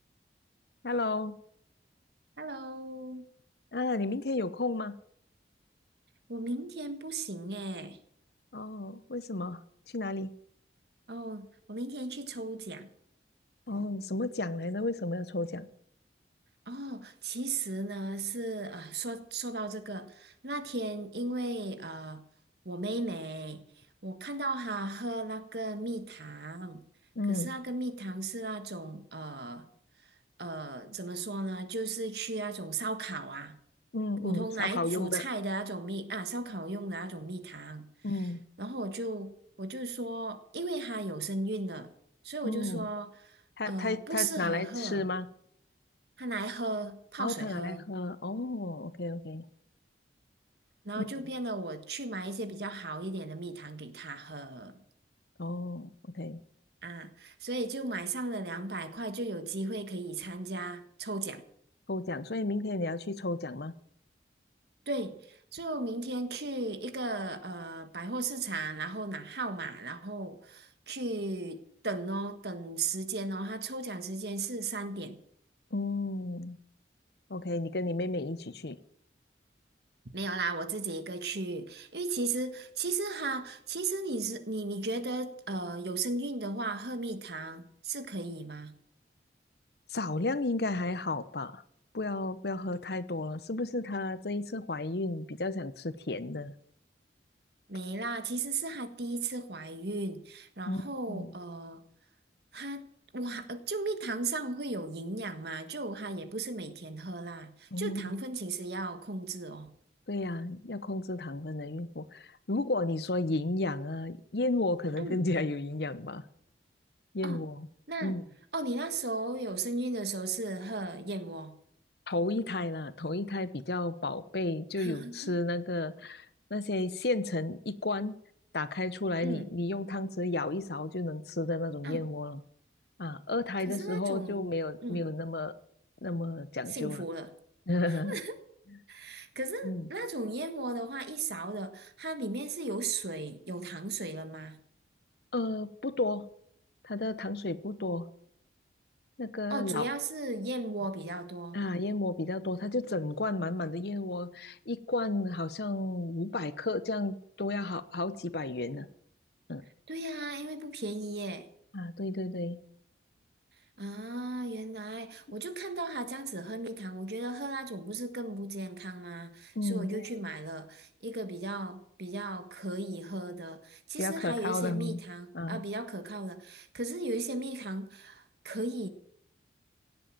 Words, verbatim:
Hello，Hello，啊，你明天有空吗？我明天不行诶。哦，为什么？去哪里？哦，我明天去抽奖。哦，什么奖来着？为什么要抽奖？哦，其实呢是呃说说到这个那天，因为呃我妹妹，我看到她喝那个蜜糖，可是那嗯个蜜糖是那种呃呃怎么说呢，就是去那种烧烤啊，普嗯嗯，烧通来烤用的。煮菜的那种蜜啊，烧烤用的那种蜜糖。嗯然后我就我就说，因为她有身孕了，所以我就嗯，说，他他呃，不他适合拿来吃喝。吗？他拿来喝泡哦，他水喝，拿来喝。哦，OK OK。然后就嗯，变得我去买一些比较好一点的蜜糖给他喝哦，OK。啊，所以就买上了两百块，就有机会可以参加抽奖。抽奖，所以明天你要去抽奖吗？对，就明天去一个呃百货市场，然后拿号码，然后去等哦，等时间哦，他抽奖时间是三点。嗯，OK，你跟你妹妹一起去。没有啦，我自己一个去，因为其实其实哈，其实你是你你觉得呃有身孕的话，喝蜜糖是可以吗？少量应该还好吧，不要不要喝太多了，是不是她这一次怀孕比较想吃甜的？没啦，其实是她第一次怀孕，然嗯后嗯呃，她我还就蜜糖上会有营养嘛，就她也不是每天喝啦，就糖分其嗯，实要控制哦。对呀，要控制糖分的孕妇。如果你说营养啊，燕窝可能更加有营养吧。燕哦，窝，那嗯，哦，你那时候有身孕的时候是喝燕窝。头一胎啦，头一胎比较宝贝，就有吃那个那些现成一罐打开出来，你嗯，你用汤匙舀一勺就能吃的那种燕哦，窝了。啊，二胎的可是那时候就没种有没有嗯。那么那么讲幸究了。福了。可是嗯，那种燕窝的话，一勺的，它里面是有水、有糖水了吗？呃，不多，它的糖水不多。那个哦，主要老是燕窝比较多。啊，燕窝比较多，它就整罐满满的燕窝，一罐好像五百克，这样都要好好几百元呢。嗯，对呀，因为不便宜耶。啊，对对对。啊，原来我就看到他这样子喝蜜糖，我觉得喝那种不是更不健康吗？所以我就嗯，去买了一个比较比较可以喝的。其比较实可靠的。还有一些蜜糖啊，啊，比较可靠的，可是有一些蜜糖可以。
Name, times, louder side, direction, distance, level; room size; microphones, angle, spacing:
voice 1, 0.8-1.4 3.7-5.0 8.5-9.6 9.9-10.3 13.7-15.7 27.2-27.5 33.9-35.2 38.0-38.4 42.4-42.9 43.6-45.3 47.2-49.4 51.0-51.1 55.4-55.9 56.1-56.4 61.9-63.7 75.7-76.6 77.3-78.8 89.9-91.6 91.9-96.5 100.7-100.8 101.1-101.3 107.7-108.1 110.1-116.2 117.1-117.7 118.0-118.2 122.1-128.1 128.5-132.4 133.0-135.5 136.0-137.0 137.7-138.2 138.7-138.8 139.6-139.8 145.3-146.3 146.8-148.1 149.2-149.8 151.5-158.9 159.5-159.6 161.7-162.6 169.5-170.0 174.0-175.0 175.3-175.6, left 2 dB, 65° left, 0.9 m, -33 dB
voice 2, 2.4-3.3 6.3-8.0 11.1-12.9 16.7-22.2 22.6-23.6 24.0-26.8 27.3-29.7 30.4-33.6 34.2-37.9 38.6-41.9 42.2-43.4 43.7-45.0 46.2-47.8 50.8-54.8 56.8-61.4 64.9-75.2 80.1-88.7 97.7-101.8 102.5-102.9 103.1-109.7 115.0-115.3 117.2-117.4 117.9-118.2 118.5-121.6 124.8-125.4 129.2-129.5 131.8-132.0 133.6-134.5 134.8-135.1 136.7-137.3 137.9-138.4 138.9-144.6 149.5-151.6 159.9-161.5 163.8-178.9, right 2 dB, 65° right, 1.6 m, -36 dB
17.0 x 7.9 x 8.9 m
head